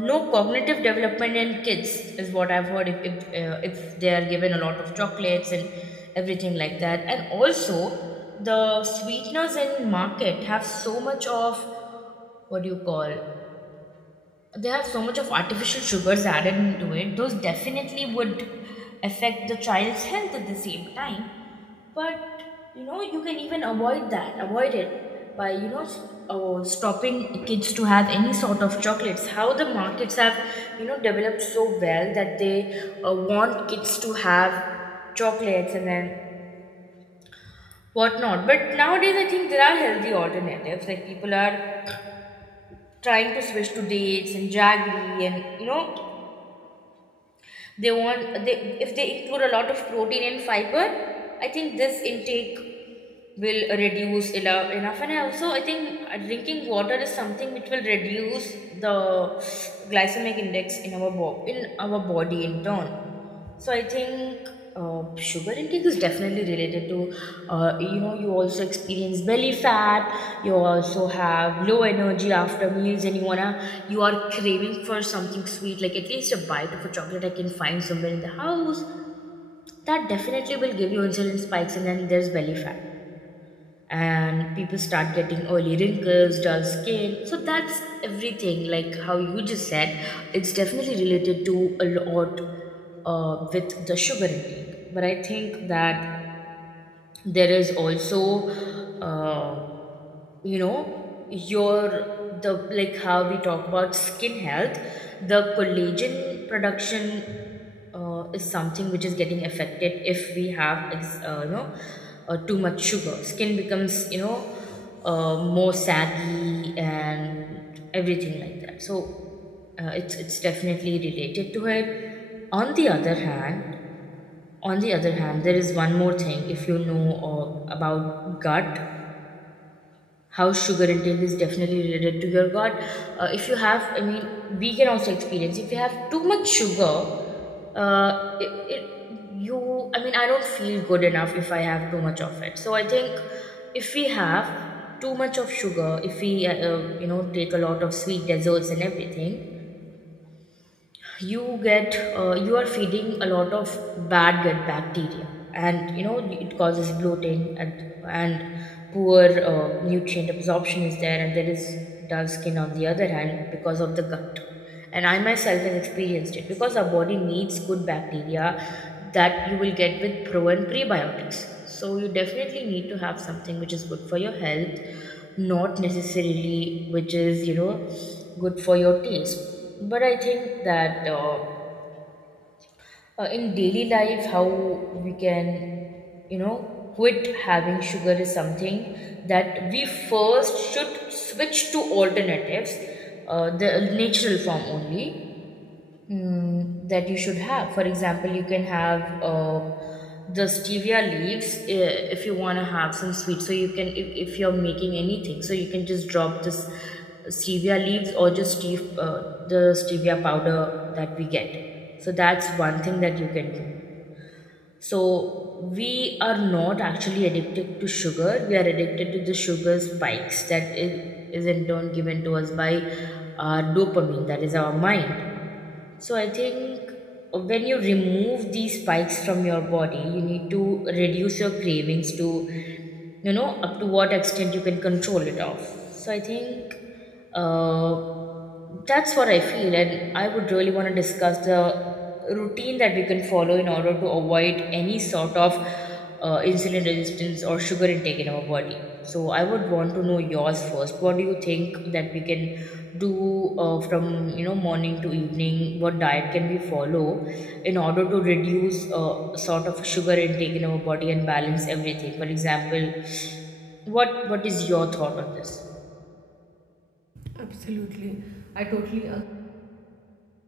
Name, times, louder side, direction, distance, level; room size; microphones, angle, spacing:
voice 1, 0.0-7.9 8.4-11.6 12.5-13.2 14.5-18.4 18.6-21.2 22.0-22.2 22.8-24.9 25.4-26.0 26.3-34.6 35.2-36.1 37.3-37.4 37.9-41.6 41.9-42.0 43.0-45.9 47.4-51.0 51.4-52.5 53.4-62.9 63.6-64.4 64.7-78.8 79.9-82.7 83.9-92.3 93.0-94.6 94.9-96.0 97.2-99.6 100.4-100.9 101.3-102.1 102.3-107.4 107.9-117.6 117.9-118.5 118.8-119.1 119.8-121.9 122.5-123.6 124.6-128.7 130.3-137.1 137.7-138.8 139.1-144.5 145.0-149.4 151.0-155.2 155.5-157.8 158.0-161.7 162.0-164.2 164.7-179.4 179.8-181.4 183.2-185.6 186.3-186.7 186.9-195.1 196.1-199.7 200.3-211.5 212.0-213.7 214.8-215.3 215.6-221.0 221.3-225.1 226.0-226.8 227.3-232.8 233.2-235.6 236.0-236.6 237.3-238.0 238.7-241.8 242.2-248.8 249.0-263.4 263.9-265.6, equal, 5° left, 0.7 m, -24 dB
voice 2, 267.3-269.2, right 3 dB, 45° right, 0.5 m, -31 dB
18.5 x 12.5 x 5.0 m
head